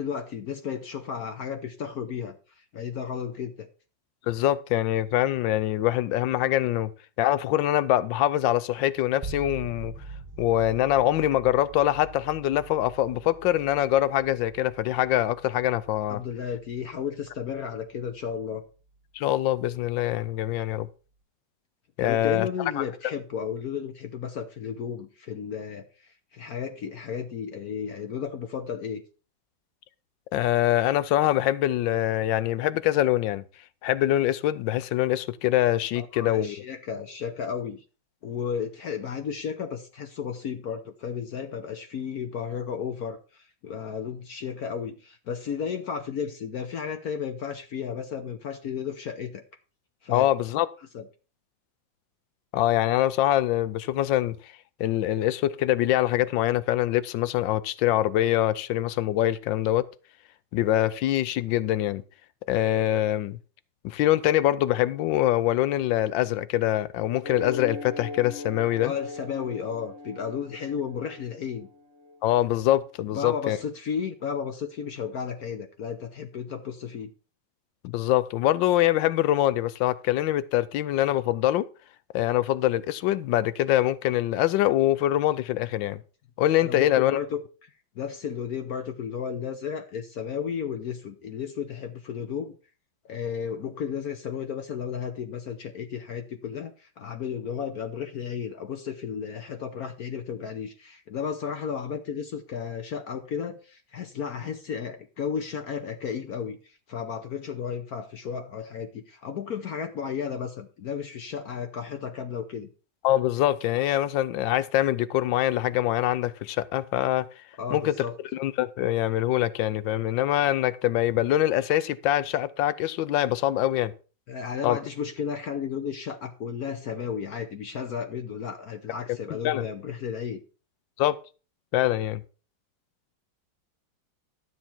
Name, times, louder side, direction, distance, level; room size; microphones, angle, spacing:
voice 1, 0.0-3.7 16.1-18.6 22.0-29.0 35.9-37.8 38.2-49.4 50.0-50.3 50.9-51.1 68.8-71.7 73.1-77.1 86.6-87.4 88.0-92.6 93.1-112.7 117.6-118.2 124.3-130.4, left 7 dB, 60° left, 1.2 m, -33 dB
voice 2, 4.3-6.9 7.2-9.9 10.4-16.2 19.1-20.9 22.0-22.5 22.8-23.1 30.3-33.4 33.8-36.5 50.1-50.7 52.5-54.4 54.8-59.8 60.5-62.0 62.5-63.4 63.8-68.9 72.2-73.6 77.8-81.6 82.1-86.0 86.4-87.2 113.0-117.3 117.7-117.9 118.3-123.9 124.6-124.8 129.4-129.7 131.0-131.2 131.7-132.2, left 13 dB, 85° left, 1.4 m, -24 dB
sound 1, 9.2-19.2, right 4 dB, 20° right, 1.0 m, -44 dB
sound 2, 67.2-72.2, left 3 dB, 45° left, 1.5 m, -39 dB
12.0 x 7.1 x 4.4 m
omnidirectional pair, 2.0 m